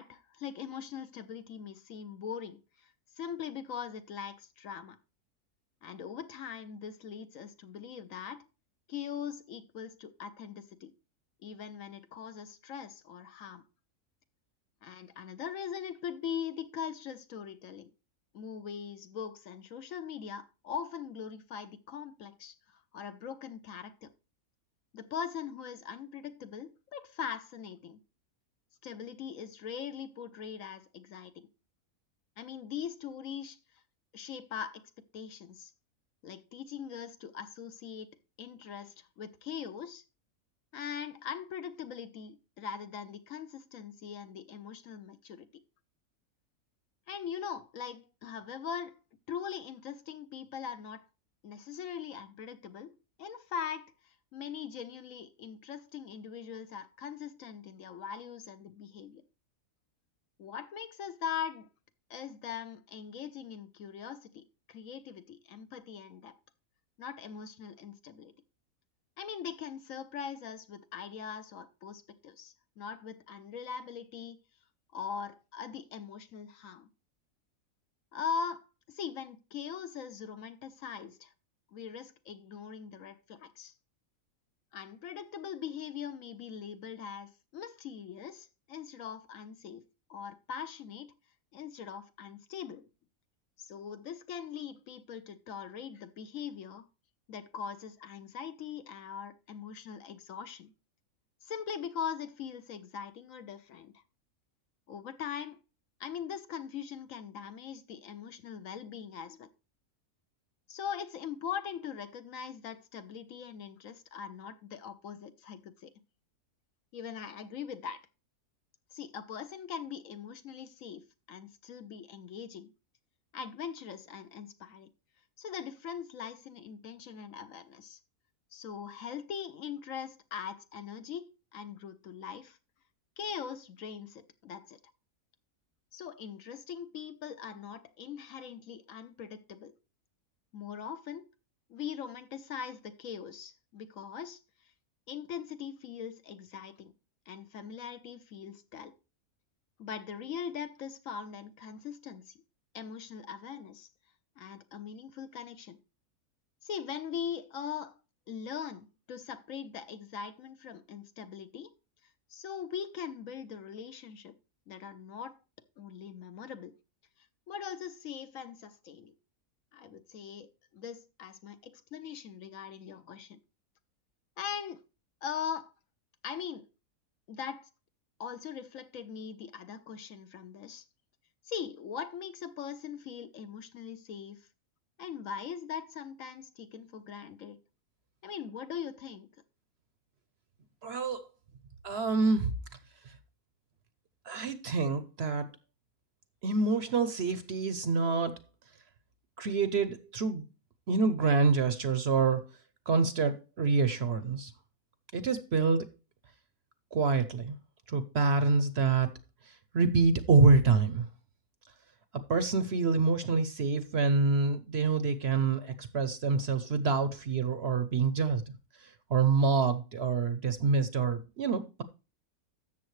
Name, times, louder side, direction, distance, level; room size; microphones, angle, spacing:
voice 1, 0.0-5.0 5.8-8.5 8.9-10.9 11.4-13.6 14.8-17.9 18.3-24.1 24.9-28.0 28.8-31.5 32.4-33.6 34.1-35.7 36.2-38.1 38.4-40.0 40.7-45.6 47.1-49.0 49.3-51.0 51.4-59.2 60.4-61.7 62.1-66.4 67.0-68.3 69.2-74.4 74.9-76.9 78.1-81.3 81.7-83.7 84.7-89.8 90.1-91.1 91.5-92.9 93.6-96.9 97.3-100.7 101.4-103.9 104.9-105.6 106.0-109.5 110.7-115.9 116.9-118.0 118.9-122.7 123.3-124.9 125.4-128.0 128.5-132.6 133.2-134.8 135.9-139.7 140.5-141.3 141.7-144.4 145.1-146.9 147.3-149.0 149.8-152.3 152.7-153.9 154.4-155.8 156.6-158.0 158.3-161.7 162.3-164.3 164.7-165.4 165.8-166.7 167.5-169.1 169.7-173.4 174.4-174.8 175.2-175.7 176.2-176.7 177.3-177.7 178.2-180.8 181.4-184.5 185.0-187.6 188.2-189.3, left 7 dB, 65° left, 1.0 m, -41 dB
voice 2, 190.8-191.3 191.8-192.5 193.1-193.2 194.3-195.5 196.4-198.4 199.4-200.4 200.9-202.4 202.9-204.5 205.1-205.9 206.9-207.6 207.9-209.1 209.5-211.1 212.3-218.4 218.8-221.8, right 4 dB, 55° right, 0.8 m, -27 dB
13.0 x 7.3 x 3.1 m
omnidirectional pair, 1.6 m